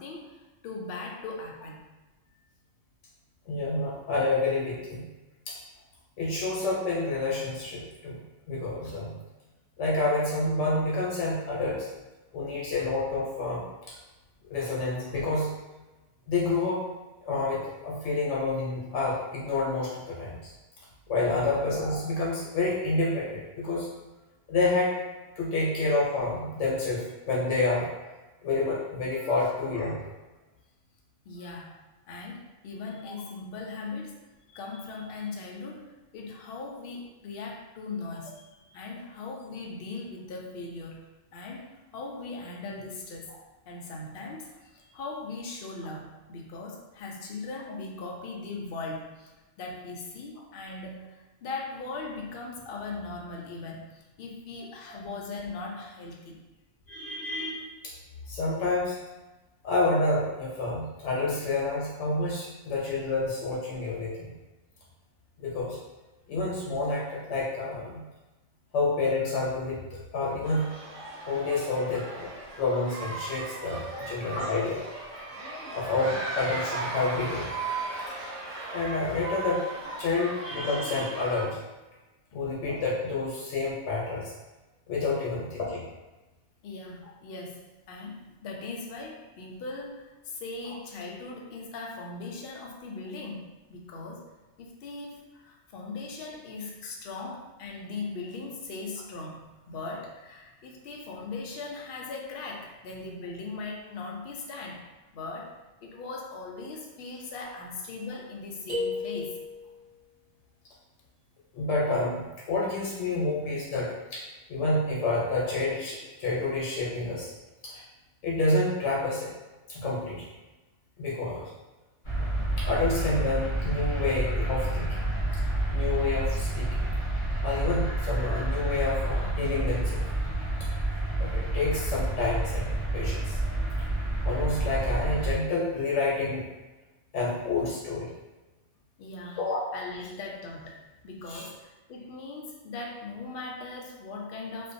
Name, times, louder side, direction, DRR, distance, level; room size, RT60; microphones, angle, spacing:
voice 1, 0.0-1.9 12.3-12.6 31.3-31.8 32.1-41.7 41.9-43.3 43.7-49.3 49.6-56.4 74.0-74.1 86.6-94.3 94.6-104.9 105.1-105.5 105.8-109.4 139.0-139.4 139.7-144.7, left 3 dB, 65° left, -1 dB, 0.7 m, -39 dB
voice 2, 3.5-5.0 5.5-5.6 6.2-8.2 8.5-9.2 9.8-11.9 12.3-13.9 14.5-15.6 16.3-16.8 17.2-20.5 21.1-23.9 24.5-24.9 25.4-27.9 28.4-30.0 54.9-55.0 56.9-57.9 58.3-59.0 59.6-64.3 65.4-65.8 66.3-68.0 68.7-69.8 70.1-70.7 71.3-72.3 72.6-73.8 74.1-74.8 75.7-77.5 78.7-79.6 80.0-81.6 82.3-84.3 84.9-85.9 97.2-97.3 111.5-114.2 114.5-117.3 117.6-117.8 118.2-119.3 119.7-120.2 121.0-121.4 122.6-125.1 125.7-126.9 127.4-130.1 131.2-133.4 134.2-136.5 137.1-138.1 139.4-139.6 141.3-141.4, left 2 dB, 80° left, -5 dB, 1.0 m, -28 dB
sound 1, 70.4-81.4, right 2 dB, 90° right, 1.1 m, -37 dB
sound 2, 108.7-109.8, left 3 dB, 35° right, 1.0 m, -33 dB
sound 3, 122.0-135.4, right 1 dB, 30° left, 0.7 m, -29 dB
2.6 x 2.2 x 2.5 m, 1.1 s
omnidirectional pair, 1.2 m